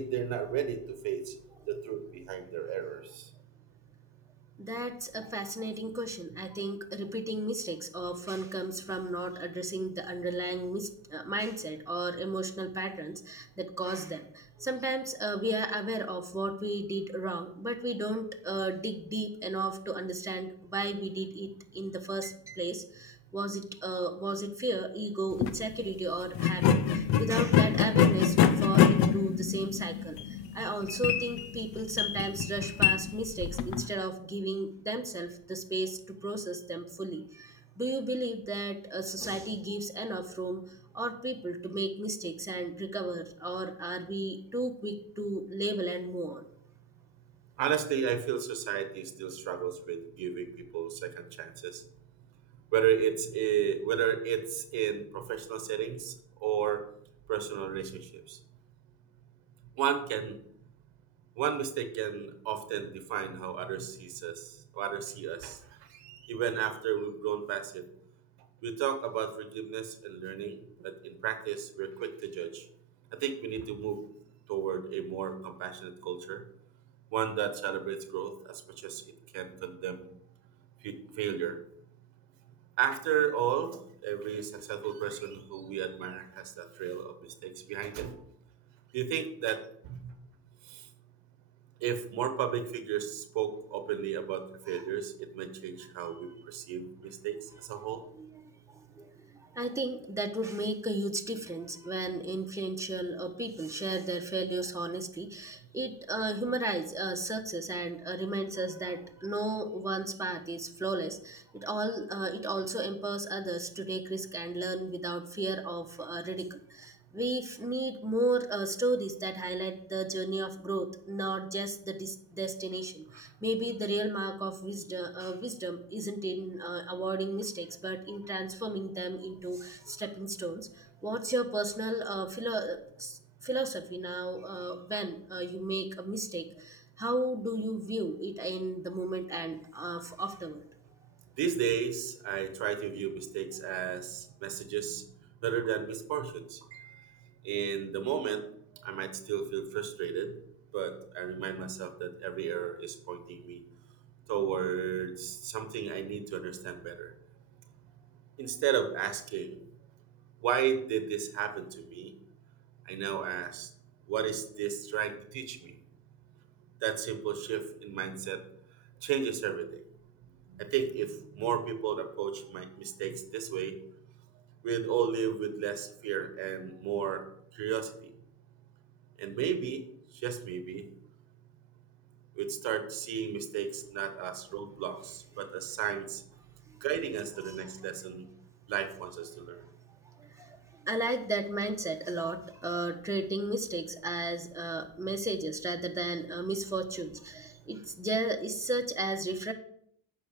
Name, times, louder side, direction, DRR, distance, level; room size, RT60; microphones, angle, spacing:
voice 1, 0.0-1.3 1.7-3.3 47.6-50.5 50.7-51.8 52.7-56.1 56.4-56.8 57.3-58.4 59.8-60.4 61.4-65.6 66.0-67.8 68.6-70.6 70.8-72.6 73.2-74.0 74.5-76.4 77.1-79.0 79.3-80.0 80.8-81.6 82.8-87.1 87.4-88.1 88.9-89.6 89.8-90.1 91.8-97.4 97.7-98.0 141.4-145.0 145.4-147.0 147.4-148.4 148.8-150.3 150.7-153.6 154.3-157.1 158.4-159.6 160.4-162.1 162.9-163.7 164.1-165.7 166.8-168.4 169.0-169.7 170.5-171.1 171.4-173.7 174.6-177.2 177.5-177.9 179.2-179.8 180.2-180.8 182.4-186.2 186.8-188.2 188.7-189.6, right 9 dB, 90° right, 9 dB, 1.1 m, -33 dB
voice 2, 4.6-46.5 94.7-94.8 96.0-96.3 98.1-140.6 186.7-186.8 187.4-187.7 190.2-199.5, right 2 dB, 5° right, 3 dB, 1.3 m, -34 dB
sound 1, 25.3-25.6 26.3-33.9, left 8 dB, 85° left, 0.7 m, -26 dB
8.7 x 5.7 x 5.1 m, 0.67 s
supercardioid pair, 70°, 42 cm